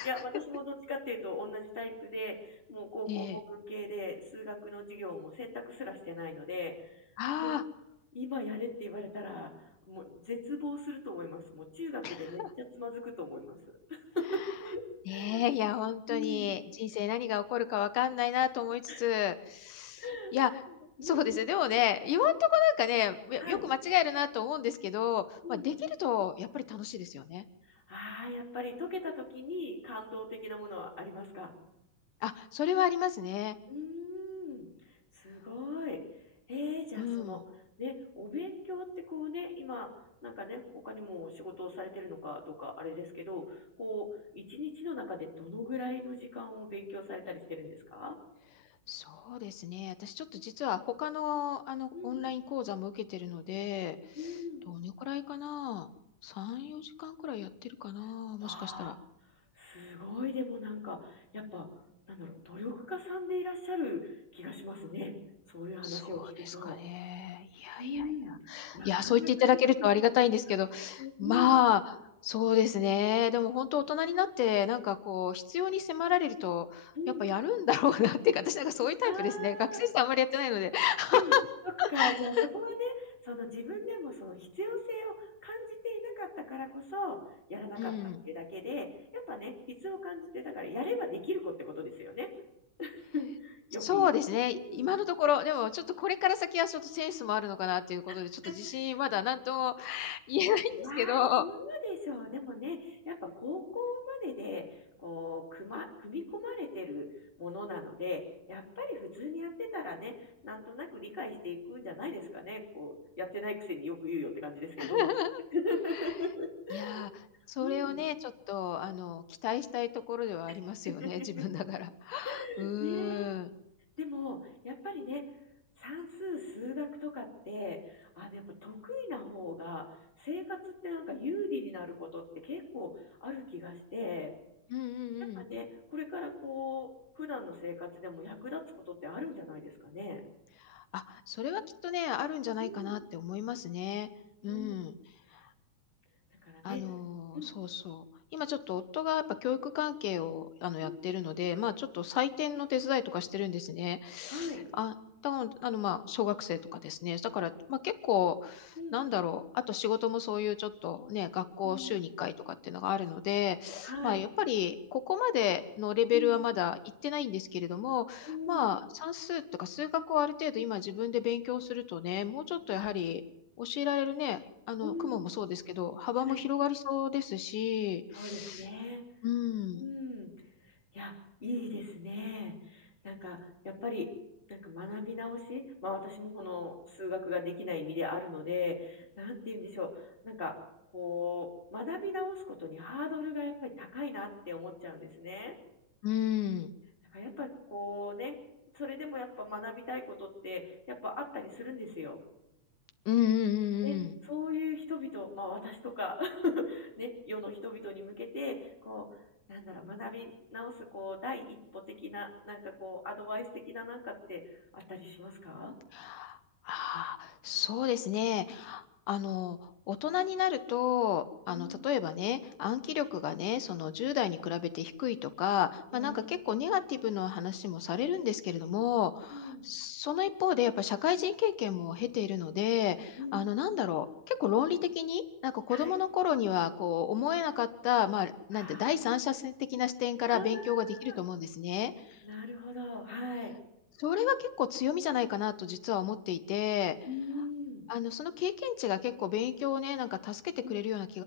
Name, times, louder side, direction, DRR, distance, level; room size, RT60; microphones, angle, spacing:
voice 1, 0.0-7.0 7.4-7.5 8.1-9.5 9.9-13.6 13.9-15.5 16.1-16.5 18.9-19.1 20.0-20.4 21.0-21.3 23.4-23.6 25.4-25.7 27.9-31.5 33.7-34.7 35.1-36.0 36.5-37.4 37.8-39.9 40.2-48.2 51.9-52.2 54.1-54.6 58.4-58.9 59.6-61.7 62.1-65.1 65.5-66.8 67.7-68.3 68.7-69.3 69.8-69.9 71.2-71.5 77.0-77.3 79.0-79.8 81.1-81.3 81.9-87.2 87.5-87.9 88.2-92.3 92.8-94.1 94.5-94.9 98.1-98.2 98.4-99.0 100.8-104.7 105.0-107.1 107.4-108.2 108.5-115.1 115.5-117.0 117.6-118.0 120.5-120.6 120.8-121.4 122.2-123.2 124.0-125.2 125.8-129.8 130.2-132.9 133.2-134.3 135.2-136.9 137.2-140.2 142.6-142.9 144.4-144.8 146.4-146.8 147.3-147.5 150.8-151.0 154.3-154.6 158.8-159.0 161.6-162.0 163.8-164.2 166.1-166.3 168.2-168.7 172.7-172.9 174.8-175.2 176.2-176.4 178.1-179.0 179.7-180.3 180.9-181.1 181.4-183.4 183.6-184.1 184.5-190.6 190.9-195.6 197.1-198.4 198.7-202.2 203.8-203.9 204.2-209.1 209.5-214.4 214.7-215.7 221.5-221.9 225.9-226.6 229.3-229.7 233.2-233.5 235.7-235.9 238.5-238.9 240.3-241.2 242.2-243.5 247.0-247.8 250.6-250.8, left 3 dB, 15° left, 0 dB, 3.3 m, -38 dB
voice 2, 7.2-7.6 12.0-12.5 15.1-20.0 20.3-20.5 21.0-27.5 32.2-33.6 37.0-37.4 48.9-54.4 54.7-55.9 56.2-58.9 65.8-68.1 68.5-72.0 72.2-76.9 77.2-81.4 81.8-82.5 87.8-88.2 93.8-101.5 114.8-115.4 116.7-117.1 117.5-123.5 134.7-135.5 140.6-144.1 144.4-144.9 146.6-148.0 148.3-154.9 155.2-173.2 173.6-174.4 174.7-178.7 179.2-179.8 196.0-196.7 203.1-204.1 215.9-216.4 216.6-242.2 244.0-246.9 247.9-251.2, left 11 dB, 85° left, 11 dB, 2.4 m, -31 dB
26.0 x 11.0 x 9.5 m, 0.87 s
omnidirectional pair, 3.5 m